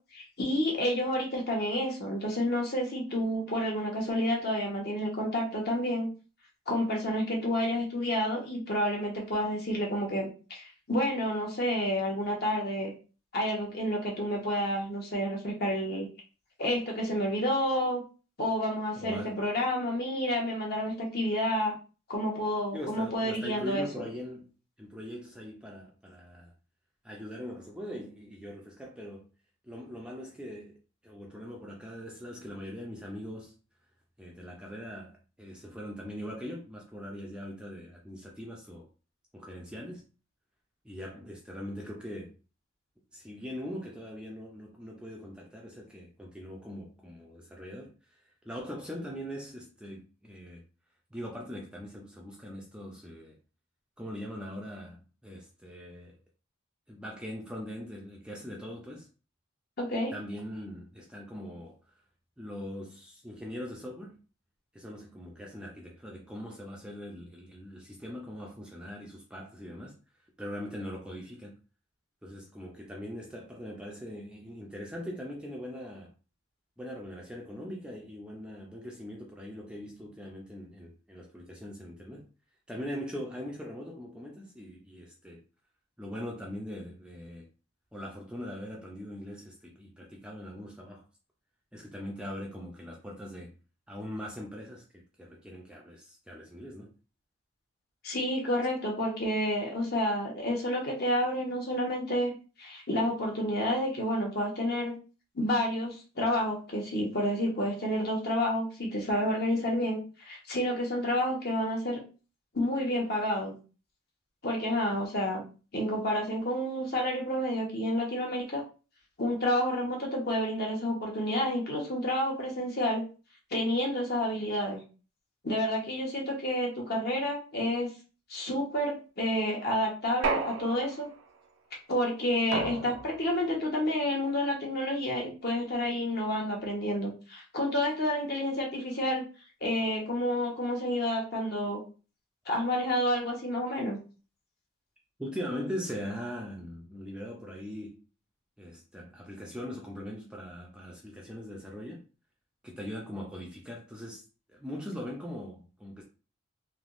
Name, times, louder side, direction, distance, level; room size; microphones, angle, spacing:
voice 1, 0.1-6.1 6.7-12.9 13.3-16.1 16.6-18.0 18.4-21.7 22.1-23.8 59.8-60.1 98.0-105.0 105.3-110.0 110.2-112.0 112.5-113.5 114.4-115.4 115.7-118.6 119.2-123.0 123.5-124.8 125.4-127.9 128.3-131.1 131.9-139.2 139.6-141.8 142.5-144.0, equal, 45° left, 1.0 m, -29 dB
voice 2, 19.0-19.4 22.7-24.5 24.8-26.5 27.0-29.2 29.6-33.5 34.2-38.9 39.3-40.0 40.8-42.3 43.1-47.9 48.4-50.6 51.1-53.4 54.0-56.2 56.9-59.1 60.1-61.8 62.4-64.2 64.7-69.9 70.4-71.6 72.2-76.1 76.8-82.3 82.7-85.4 86.0-87.5 87.9-91.0 91.7-93.6 93.9-96.9 145.2-148.0 148.6-152.0 152.6-154.2 154.5-156.0, equal, 5° right, 0.5 m, -41 dB
sound 1, 130.2-131.2 132.5-133.3, right 4 dB, 60° right, 0.4 m, -32 dB
3.4 x 2.7 x 2.5 m
head